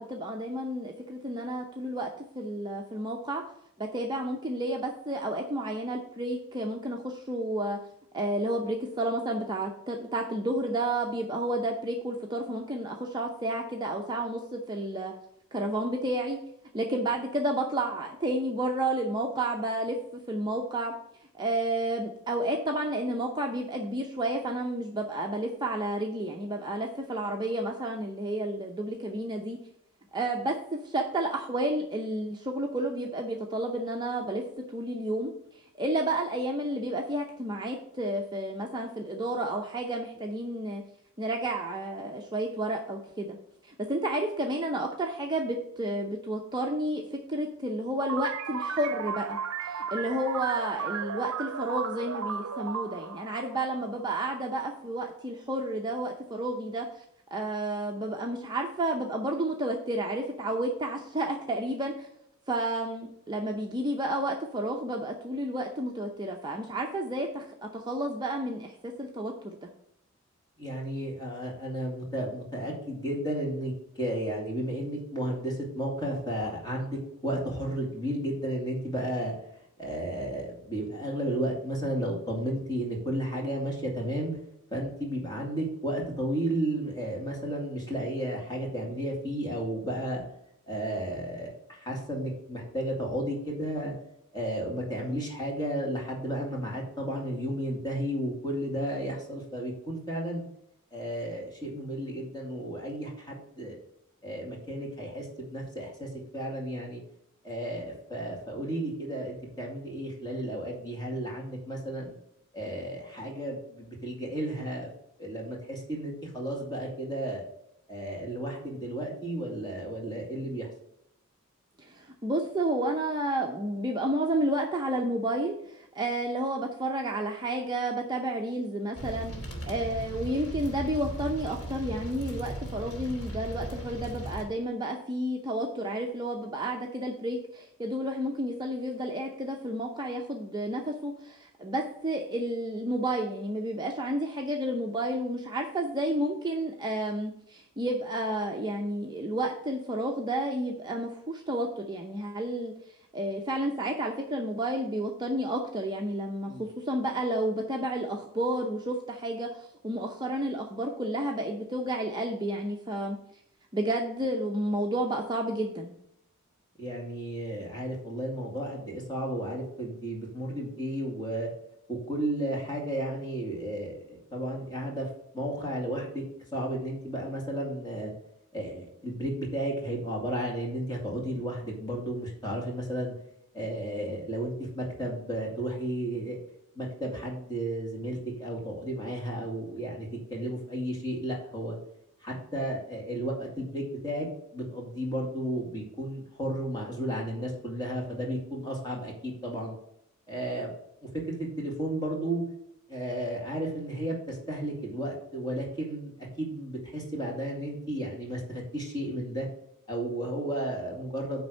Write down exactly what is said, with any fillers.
بتبقى دايمًا فكرة إن أنا طول الوقت في ال في الموقع باتابع، ممكن ليّا بس أوقات معيّنة الbreak ممكن أخشه آآ اللي هو break الصلاة مثلًا بتاعة بتاعة الضهر ده بيبقى هو ده الbreak والفطار، فممكن أخش أقعد ساعة كده أو ساعة ونُص في الكرفان بتاعي، لكن بعد كده باطلع تاني برّه للموقع، بالِف في الموقع. آآ أوقات طبعًا لإن الموقع بيبقى كبير شوية، فأنا مش بابقى بالِف على رجلي، يعني بابقى ألَف في العربية مثلًا اللي هي الدوبل كابينة دي. آآ بس في شتى الأحوال الشغل كلّه بيبقى بيتطلب إن أنا بالِف طول اليوم، إلا بقى الأيام اللي بيبقى فيها اجتماعات في مثلًا في الإدارة أو حاجة محتاجين نراجع آه، شوية ورق أو كده. بس أنت عارف كمان أنا أكتر حاجة بت بتوتّرني فكرة اللي هو الوقت الحُر بقى، اللي هو الوقت الفراغ زي ما بيسموه ده، يعني أنا عارف بقى لمّا بابقى قاعدة بقى في وقتي الحُر ده، وقت فراغي ده، آآ بابقى مش عارفة بابقى برضه متوتّرة، عارف اتعوّدت على الشقة تقريبًا، فآمم لمّا بييجي لي بقى وقت فراغ بابقى طول الوقت متوتّرة، فمش عارفة إزاي أتخ أتخلّص بقى من إحساس التوتُّر ده. يعني آآ أنا مت متأكد جدًا إنِّك يعني بما إنِّك مهندسة موقع، فعندِك وقت حُر كبير جدًا إن أنتِ بقى آآ بيبقى أغلب الوقت مثلًا لو طمنتِ إن كل حاجة ماشية تمام، فأنتِ بيبقى عندِك وقت طويل آآ مثلًا مش لاقية حاجة تعمليها فيه، أو بقى آآ حاسة إنِّك محتاجة تقعدي كده آآ ما تعمليش حاجة لحد بقى ما ميعاد طبعًا اليوم ينتهي وكل ده يحصل، فبيكون فعلًا آآ شيء مُمِل جدًا، وأي حد آآ مكانِك هيحس بنفس إحساسِك فعلًا يعني. آآ ف فقولي لي كده أنتِ بتعملي إيه خلال الأوقات دي؟ هل عندِك مثلًا آآ حاجة ب بتلجئي لها ف لمّا تحسي إن أنتِ خلاص بقى كده آآ لوحدِك دلوقتي، والّا والّا إيه اللي بيحصل؟ بُص، هو أنا بيبقى معظم الوقت على الموبايل، آآ اللي هو باتفرّج على حاجة، باتابع reels مثلًا، آآ ويمكن ده بيوتّرني أكتر، يعني الوقت فراغي ده الوقت الفراغ ده بابقى دايمًا بقى فيه توتُّر، عارف اللي هو بابقى قاعدة كده الbreak يا دوب الواحد ممكن يصلّي ويفضل قاعد كده في الموقع ياخُد نَفَسه، بس الموبايل، يعني ما بيبقاش عندي حاجة غير الموبايل ومش عارفة إزاي ممكن آمم يبقى يعني الوقت الفراغ ده يبقى ما فيهوش توتر، يعني هل آآ فعلًا ساعات على فكرة الموبايل بيوتّرني أكتر، يعني لمّا إمم. خصوصًا بقى لو باتابع الأخبار وشُفت حاجة، ومؤخرًا الأخبار كلّها بقت بتوجع القلب يعني، فبجد الموضوع بقى صعب جدًا. يعني عارف والله الموضوع قد إيه صعب، وعارف أنتِ بتمُرّي بإيه، و وكل حاجة يعني آآ طبعًا قاعدة في موقع لوحدِك، صعب إن أنتِ بقى مثلًا آآ الbreak بتاعِك هيبقى عبارة عن إن أنتِ هتقعدي لوحدِك برضه، مش هتعرفي مثلًا آآ لو أنتِ في مكتب آه، تروحي مكتب حد زميلتِك أو تقعدي معاها، أو يعني تتكلموا في أي شيء، لأ هو حتى آآ الوقت الbreak بتاعِك بتقضّيه برضه بيكون حُر ومعزول عن الناس كلّها، فده بيكون أصعب أكيد طبعًا. آآ وفكرة التليفون برضه آآ عارف إن هي بتستهلك الوقت، ولكن أكيد بتحسّي بعدها إن أنتِ يعني ما استفدتيش شيء من ده، أو هو مجرّد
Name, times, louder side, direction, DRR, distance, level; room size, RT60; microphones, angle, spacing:
voice 1, 0.0-2.1 2.4-3.4 3.8-7.8 8.1-15.1 15.5-16.4 16.7-20.0 20.3-20.9 21.3-29.6 30.1-34.4 34.7-40.8 41.2-43.4 43.7-57.0 57.3-62.1 62.5-69.7 121.8-129.3 129.6-152.7 153.1-156.5 156.8-163.2 163.7-165.9, right 1 dB, 20° right, 1 dB, 0.6 m, -31 dB
sound 1, 48.0-54.3, right 7 dB, 70° right, 0.6 m, -35 dB
voice 2, 70.6-79.3 79.8-84.3 84.7-90.2 90.7-93.9 94.3-100.4 100.9-103.8 104.2-107.0 107.4-112.1 112.5-114.9 115.2-117.4 117.9-120.7 156.4-156.7 166.8-171.5 171.9-175.1 175.3-176.2 176.5-178.1 178.5-183.2 183.5-186.4 186.8-191.8 192.2-194.3 194.5-199.8 200.3-200.7 201.3-202.4 202.9-206.1 206.4-209.5 209.9-211.4, right 1 dB, 20° left, -1 dB, 2.1 m, -33 dB
sound 2, 128.9-134.4, right 1 dB, 80° left, 2.7 m, -37 dB
9.5 x 3.5 x 6.6 m, 0.76 s
head